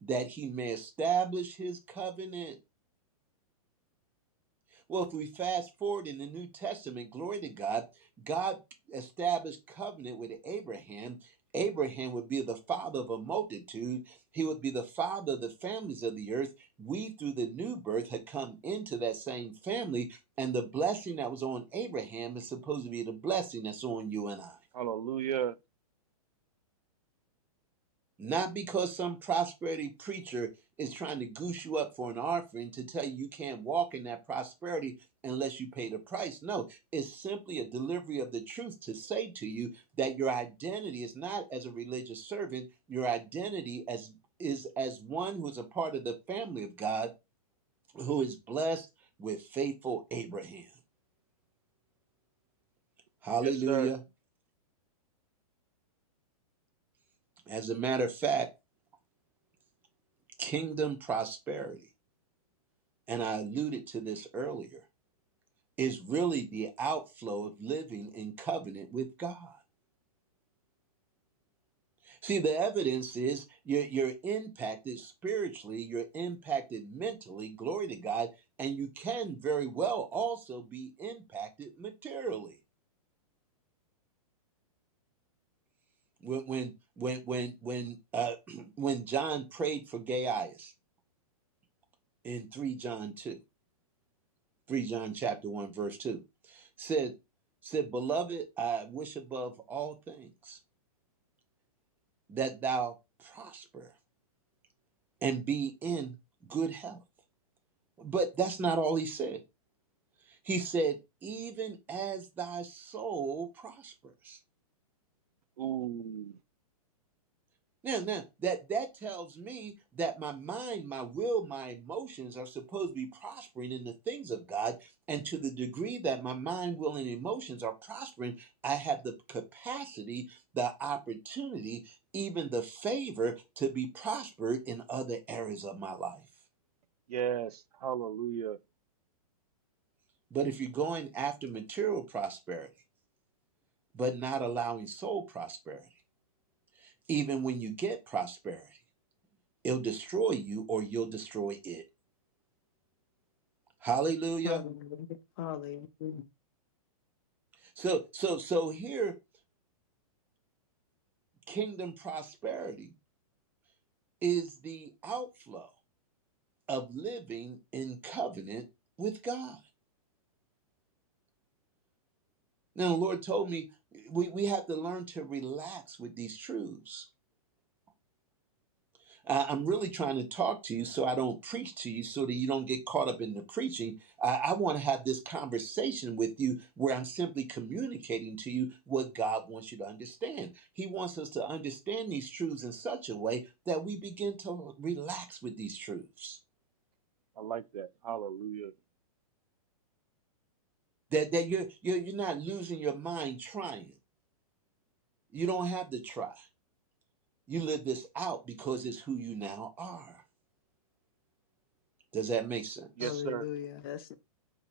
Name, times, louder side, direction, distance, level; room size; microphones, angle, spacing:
voice 1, 0.0-2.6 4.9-7.9 8.2-8.6 8.9-16.5 16.8-24.6 28.2-30.5 30.8-34.9 35.2-39.7 40.0-44.1 44.4-47.1 47.9-48.9 49.2-50.7 53.2-54.0 57.5-58.5 60.4-61.9 63.1-64.8 65.8-69.6 72.0-78.3 78.6-82.6 86.2-90.7 92.2-93.4 94.7-96.2 96.5-97.1 97.6-100.6 102.3-103.9 105.2-106.2 106.5-107.0 108.0-109.4 110.4-113.9 114.2-114.4 117.8-136.2 140.3-142.7 143.9-145.9 146.8-148.7 149.6-151.8 153.8-154.6 157.8-159.1 161.5-162.9 164.2-165.7 166.7-168.6 169.0-169.6 172.8-173.7 173.9-177.1 179.1-196.4 201.1-203.9 205.3-206.5 207.5-210.2 212.1-213.1, right 5 dB, 10° right, 0.5 m, -34 dB
voice 2, 24.7-25.6 53.4-53.9 115.6-116.4 137.1-138.6 197.4-198.7 213.0-213.5, right 10 dB, 90° right, 0.5 m, -34 dB
voice 3, 154.4-156.2 213.0-214.1, left 10 dB, 40° left, 0.5 m, -38 dB
4.0 x 2.7 x 4.3 m
hypercardioid pair, 155°, 19 cm